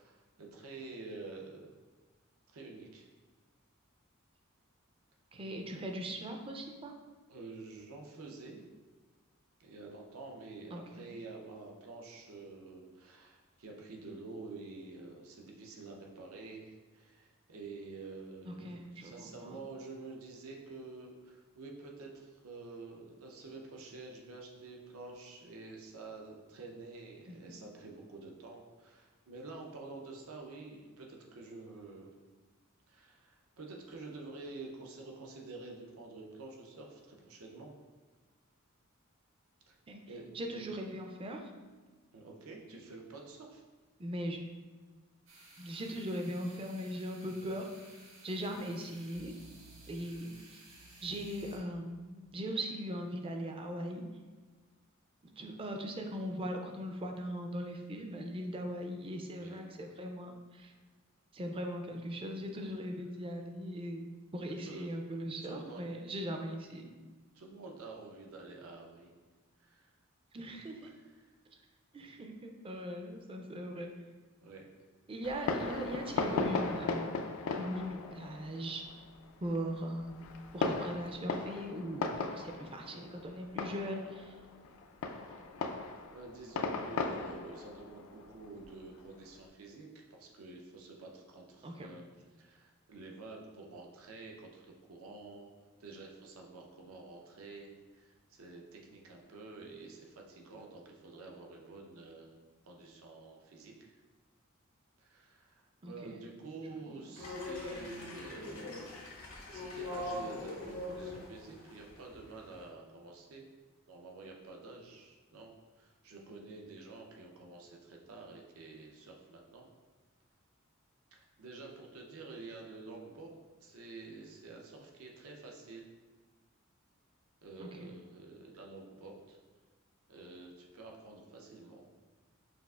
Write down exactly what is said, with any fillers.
très, euh, très unique. Ok, et tu fais du surf aussi, toi? Euh, j'en faisais il y a longtemps, mais Ok. après, il y a ma planche euh, qui a pris de l'eau et euh, c'est difficile à réparer. Et euh, Ok, je comprends. sincèrement, je me disais que oui, peut-être euh, la semaine prochaine, je vais acheter une planche et ça a traîné et ça a pris beaucoup de temps. Mais là, en parlant de ça, oui, peut-être que je peut-être que je devrais consi- reconsidérer de prendre une planche de surf très prochainement. Et, J'ai toujours aimé en faire, ok, tu fais pas de surf? mais j- j'ai toujours aimé en faire, mais j'ai un peu peur. J'ai jamais essayé. Et j'ai euh, j'ai aussi eu envie d'aller à Hawaï. Tu, euh, tu sais, quand on voit, quand on le voit dans, dans les films, l'île d'Hawaï, et c'est vrai que c'est vraiment, c'est vraiment quelque chose. J'ai toujours rêvé d'y aller et pour Oui, tout, essayer un peu le tout le surf, monde, mais j'ai jamais essayé. tout le monde a envie d'aller à Hawaï. Ouais, ça c'est vrai. Oui. Il y a, il y a, y a-t-il une, euh, une limite d'âge pour, euh, pour apprendre à surfer ou c'est plus facile quand on est plus jeune? Ben, disons que ça demande beaucoup de conditions physiques parce qu'il faut se battre contre Ok. euh, les vagues pour rentrer, contre le courant. Déjà, il faut savoir comment rentrer. C'est technique un peu et c'est fatigant, donc il faudrait avoir une bonne euh, condition physique. Ok, Euh, du je coup, vois. si, euh, si tu es âgé avec une bonne condition physique, il n'y a pas de mal à commencer. Normalement, il n'y a pas d'âge, non. Je connais des gens qui ont commencé très tard et qui surfent maintenant. Déjà, pour te dire, il y a le longboard, c'est, c'est un surf qui est très facile. Ok. Euh, euh, la longboard, Euh, tu peux apprendre facilement.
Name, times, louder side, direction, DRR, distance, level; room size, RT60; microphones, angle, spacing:
voice 1, 0.0-1.8 2.5-3.1 7.3-8.6 9.6-32.1 32.9-37.7 39.7-39.8 40.1-40.6 42.1-43.6 59.4-59.6 62.5-62.7 64.6-64.9 65.4-66.2 67.3-69.1 69.6-69.9 71.2-71.3 74.4-74.7 77.5-77.6 82.8-83.1 86.1-92.0 92.4-94.6 94.9-95.5 95.8-102.4 102.7-104.0 105.0-108.8 109.1-109.2 109.5-113.5 113.9-119.7 121.1-125.8 127.4-129.4 130.1-131.9, right 3 dB, 80° right, 0 dB, 0.6 m, -49 dB
voice 2, 5.3-6.9 10.7-11.1 18.4-19.6 27.2-27.6 39.9-40.0 40.3-41.5 44.0-44.4 45.6-47.7 48.2-49.3 49.9-54.0 55.2-60.7 61.3-64.0 64.3-66.9 70.3-70.9 71.9-73.9 75.1-77.2 77.6-78.8 79.4-80.2 80.5-82.1 82.4-84.4 91.6-91.9 105.8-106.2 106.9-107.3 127.6-127.9, equal, 25° right, 3 dB, 0.4 m, -40 dB
sound 1, 45.3-51.6, right 2 dB, 65° right, 1.0 m, -56 dB
Fireworks, 75.2-89.4, left 4 dB, 75° left, 0.3 m, -38 dB
sound 2, 107.2-112.6, left 1 dB, 90° left, 1.0 m, -42 dB
5.9 x 2.4 x 2.3 m, 1.3 s
head